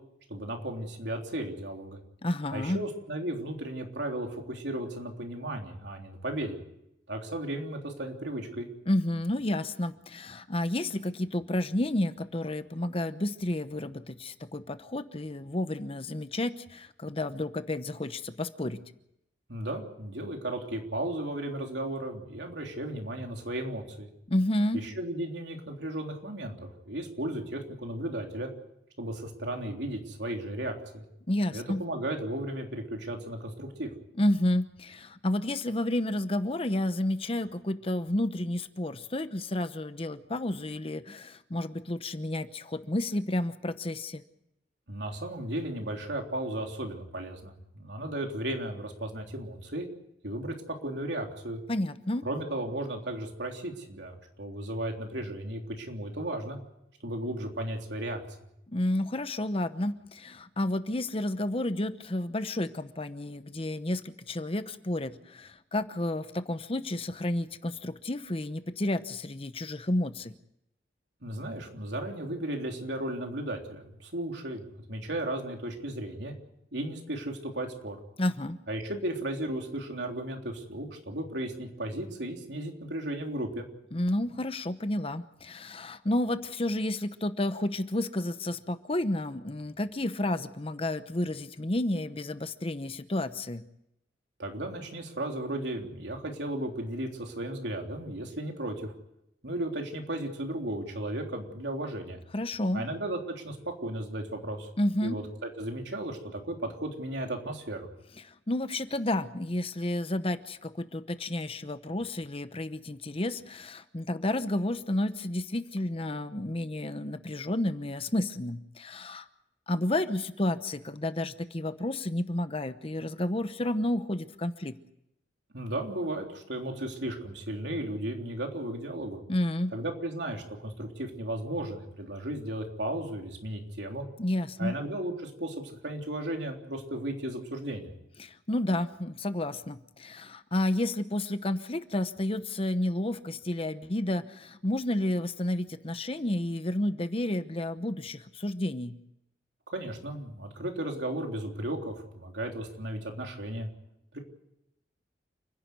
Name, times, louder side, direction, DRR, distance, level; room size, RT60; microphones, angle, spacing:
voice 1, 0.3-2.0 2.5-6.6 7.1-8.7 19.5-24.1 24.8-28.5 29.0-31.0 31.5-33.9 44.9-49.9 50.2-51.6 52.2-56.6 57.0-58.2 71.2-76.3 76.7-78.0 78.7-83.7 94.4-98.9 99.4-102.2 102.7-104.7 105.0-107.9 125.5-129.2 129.7-134.1 134.6-137.9 149.7-153.7 154.1-154.2, right 1 dB, 75° right, 2 dB, 3.5 m, -35 dB
voice 2, 2.2-2.8 8.9-18.8 24.3-24.8 31.3-31.8 34.2-44.2 51.7-52.2 58.7-70.3 78.2-78.6 83.9-93.6 102.3-102.8 104.8-105.2 108.2-119.3 119.7-124.7 129.3-129.7 134.2-134.7 138.2-149.0, left 1 dB, 30° left, 11 dB, 0.9 m, -31 dB
29.0 x 11.0 x 9.4 m, 0.82 s
head